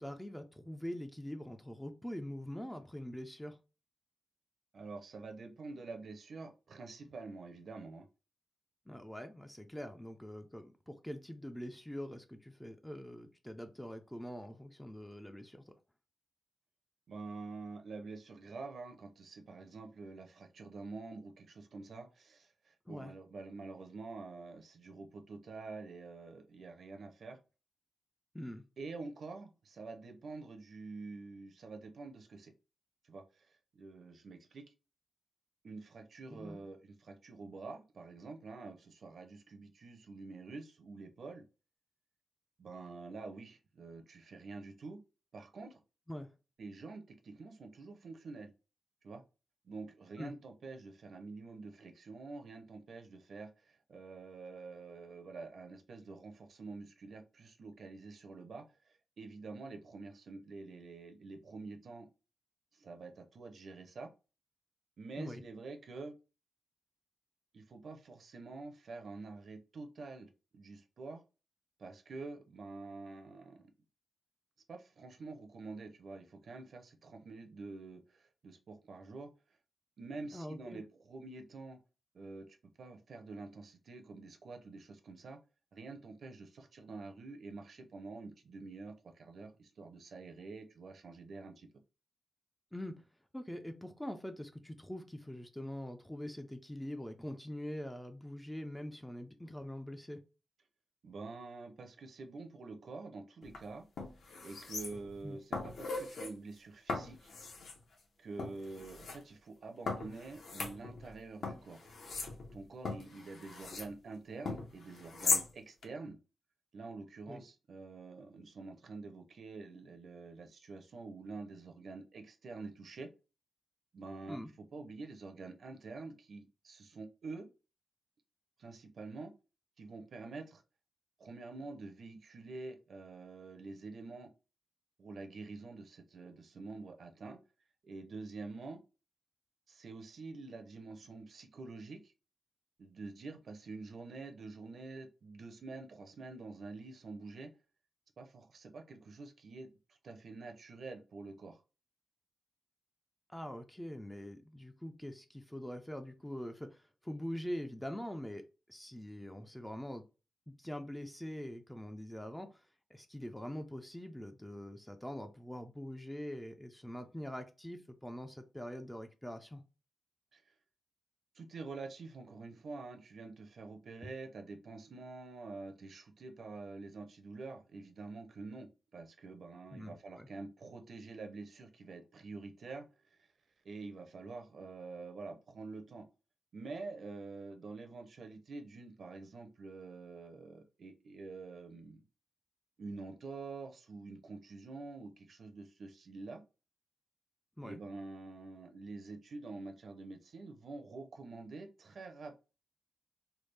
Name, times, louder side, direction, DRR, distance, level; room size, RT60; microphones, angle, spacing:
voice 1, 0.0-3.6 8.9-15.7 22.9-23.1 28.3-28.6 36.3-36.6 46.1-46.3 50.2-50.3 65.2-65.4 80.3-80.8 92.7-93.0 93.3-100.2 105.2-105.4 117.3-117.4 124.3-124.5 153.3-158.4 158.7-160.0 160.5-162.6 162.9-169.6 174.0-174.1 179.7-180.3 197.6-197.8, equal, 5° left, 7 dB, 0.3 m, -44 dB
voice 2, 4.7-8.1 17.1-27.4 28.8-32.5 33.1-33.2 33.8-34.6 35.6-41.4 42.6-45.0 45.3-45.8 46.6-48.5 49.0-49.2 49.6-58.6 59.2-62.1 62.8-64.1 65.0-66.1 67.5-71.2 71.8-73.6 74.7-79.3 80.0-81.8 82.1-82.5 82.8-85.4 85.7-91.7 101.0-103.9 104.4-107.3 108.2-111.9 112.5-116.2 116.7-123.1 123.9-127.5 128.6-129.3 129.8-130.6 131.2-134.3 135.0-137.4 137.8-138.8 139.7-142.0 142.8-147.5 148.2-151.6 170.3-170.4 171.4-182.8 183.6-186.0 186.5-192.0 192.8-196.4 197.6-202.4, right 3 dB, 55° right, 6 dB, 0.5 m, -47 dB
sound 1, 103.4-103.6 104.0-105.2 105.5-106.3 106.9-107.8 108.4-109.2 109.9-111.1 111.4-113.9 114.4-115.5 115.8-115.9, left 4 dB, 70° left, 0.9 m, -38 dB
3.3 x 2.3 x 3.2 m, 0.31 s
wide cardioid pair, 175°, 0 cm